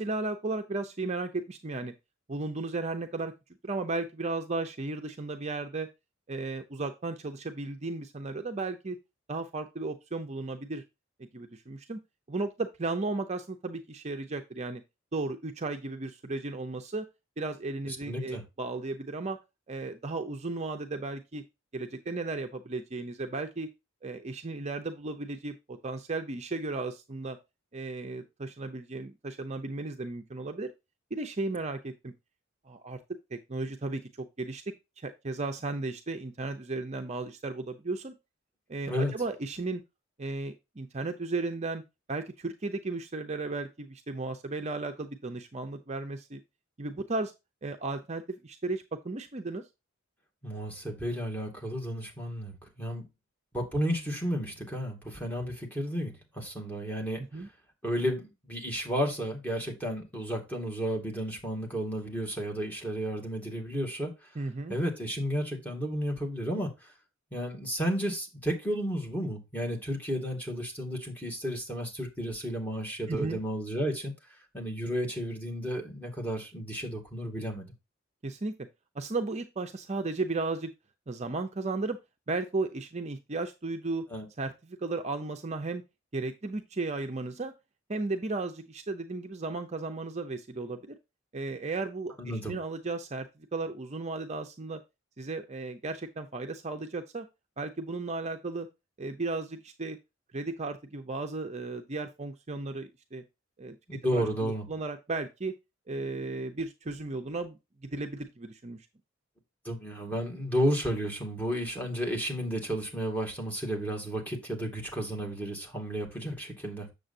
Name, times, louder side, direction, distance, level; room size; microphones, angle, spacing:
voice 1, 0.0-1.9 2.3-3.3 3.6-5.9 6.3-9.0 9.3-10.8 11.2-12.0 12.3-14.8 15.1-17.0 17.4-19.4 19.7-21.4 21.7-23.7 24.0-27.4 27.7-30.7 31.1-32.1 32.7-33.0 33.3-34.6 35.0-38.1 38.7-39.8 40.2-41.8 42.1-46.4 46.8-47.3 47.6-49.6 57.2-57.5 64.4-64.8 73.1-73.4 78.2-78.5 78.9-80.7 81.1-82.0 82.3-84.0 84.4-85.8 86.1-87.5 87.9-91.0 91.3-94.8 95.2-97.3 97.6-98.7 99.0-100.0 100.3-103.2 103.6-105.5 105.9-108.9, right 3 dB, 35° right, 0.6 m, -35 dB
voice 2, 17.9-18.4 38.9-39.1 50.4-53.0 53.5-57.2 57.8-64.2 64.7-66.9 67.3-74.1 74.5-77.7 84.1-84.3 92.2-92.5 103.9-104.7 109.6-116.9, equal, 10° left, 2.1 m, -32 dB
7.7 x 6.7 x 2.6 m
head